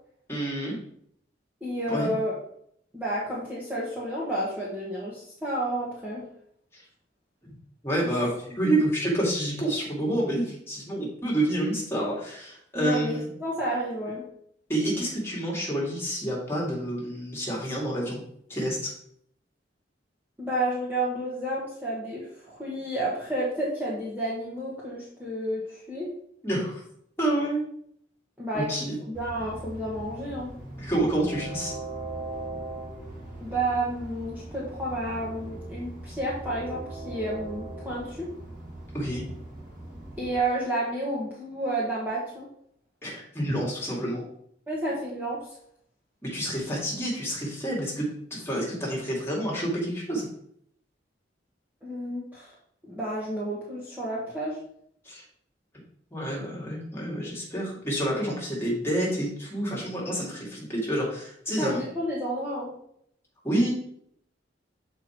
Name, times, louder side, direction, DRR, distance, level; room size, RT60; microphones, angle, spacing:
voice 1, 0.3-0.8 1.9-2.1 7.8-13.3 14.7-18.2 18.5-18.9 26.4-26.8 27.2-27.6 28.5-28.9 30.8-31.7 38.9-39.2 43.0-44.2 46.2-50.3 55.0-55.2 56.1-61.8 63.4-63.7, right 1 dB, 15° left, -4 dB, 2.2 m, -28 dB
voice 2, 1.6-2.3 2.9-6.3 12.7-14.3 20.4-26.1 28.4-28.7 29.1-30.5 33.4-38.3 40.2-42.5 44.7-45.5 51.8-52.5 52.8-54.6 61.6-62.7, right 1 dB, 10° right, -7 dB, 1.4 m, -31 dB
Train, 29.1-40.4, right 2 dB, 45° right, 1.8 m, -39 dB
7.0 x 4.4 x 4.4 m, 0.69 s
head